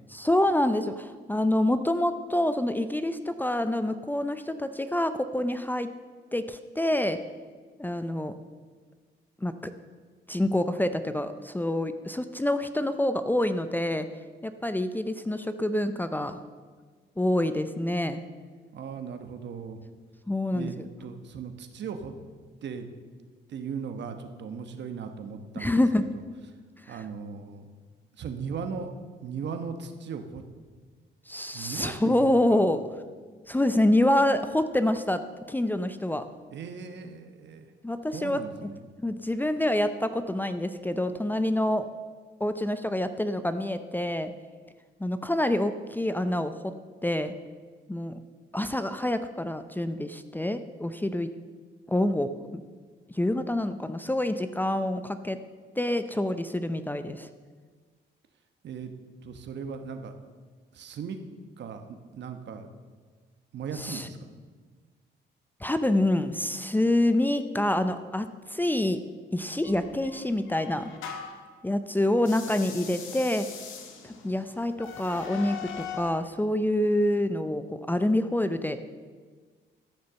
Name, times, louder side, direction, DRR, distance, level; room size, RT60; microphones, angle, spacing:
voice 1, 0.1-5.9 6.3-7.2 7.8-8.3 9.4-9.7 10.3-14.1 14.4-16.4 17.2-18.2 20.3-20.8 25.5-26.1 26.9-27.0 31.3-32.8 33.5-35.2 35.5-36.2 37.8-38.7 39.0-41.8 42.4-44.3 45.0-46.5 47.0-47.3 47.9-48.2 48.5-51.3 51.9-52.6 53.1-55.4 55.8-57.3 63.8-64.1 65.6-69.0 69.3-70.8 71.6-73.5 74.0-78.8, left 1 dB, 10° left, 10 dB, 0.6 m, -27 dB
voice 2, 18.7-19.8 20.5-22.2 22.6-22.9 23.5-25.7 26.9-27.7 28.2-28.9 29.2-30.4 31.5-32.6 36.5-37.7 38.1-38.8 58.6-58.9 59.2-60.1 60.7-61.2 61.6-61.8 62.1-62.7 63.5-64.3, right 6 dB, 65° right, 7 dB, 1.2 m, -37 dB
Rusty Valve Turn (Open), 69.6-71.5 72.2-76.1, left 7 dB, 90° left, 1.7 m, -41 dB
13.5 x 6.6 x 6.8 m, 1.5 s
cardioid pair, 90°, 20 cm